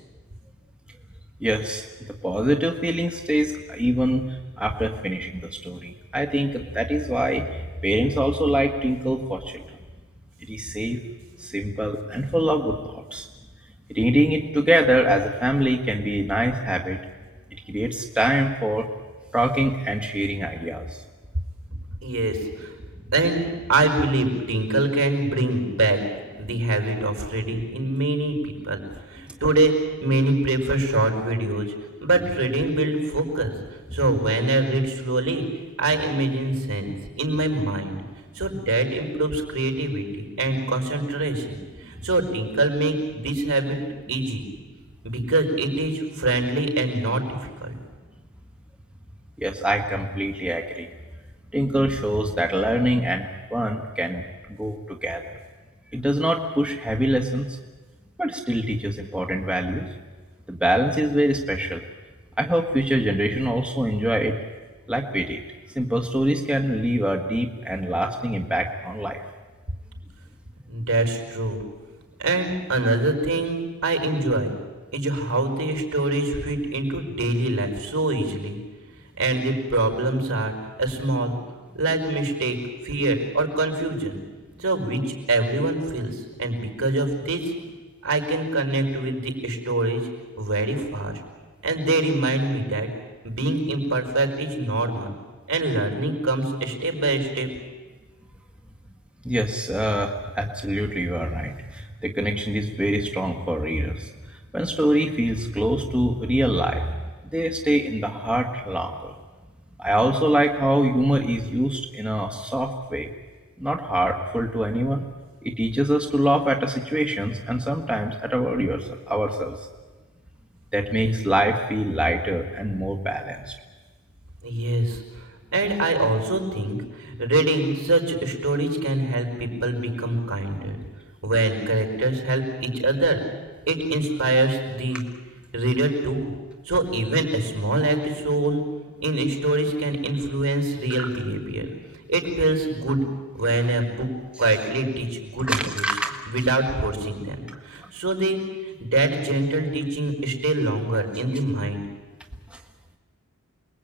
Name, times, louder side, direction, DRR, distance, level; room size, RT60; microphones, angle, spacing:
voice 1, 1.4-9.7 10.5-11.0 11.4-13.3 13.9-17.0 17.7-18.9 19.3-21.0 49.4-50.9 51.5-55.2 55.9-57.6 58.2-59.9 60.5-61.8 62.4-64.3 64.9-65.4 65.7-69.2 99.2-107.0 107.3-109.1 109.8-113.1 113.6-115.0 115.4-119.5 120.7-123.5 145.5-146.1 152.5-152.6, equal, 5° right, 1 dB, 1.6 m, -24 dB
voice 2, 22.0-22.7 23.1-23.4 23.7-26.0 26.4-28.8 29.1-29.7 30.0-31.7 32.0-33.5 33.9-35.4 35.8-38.0 38.3-43.8 44.1-44.4 45.0-47.8 70.7-71.6 72.2-73.6 73.8-74.6 74.9-78.6 79.2-81.4 81.7-82.6 82.8-84.2 84.6-87.5 88.0-90.1 90.4-91.2 91.6-92.9 93.2-95.1 95.5-97.5 121.0-121.2 124.4-125.2 125.5-130.8 131.2-133.2 133.7-135.0 135.5-136.3 136.6-138.6 139.0-141.7 142.1-143.0 143.3-144.1 144.4-145.8 146.3-148.4 148.6-151.8, right 2 dB, 65° right, 3 dB, 5.1 m, -24 dB
28.5 x 21.5 x 8.9 m, 1.3 s
head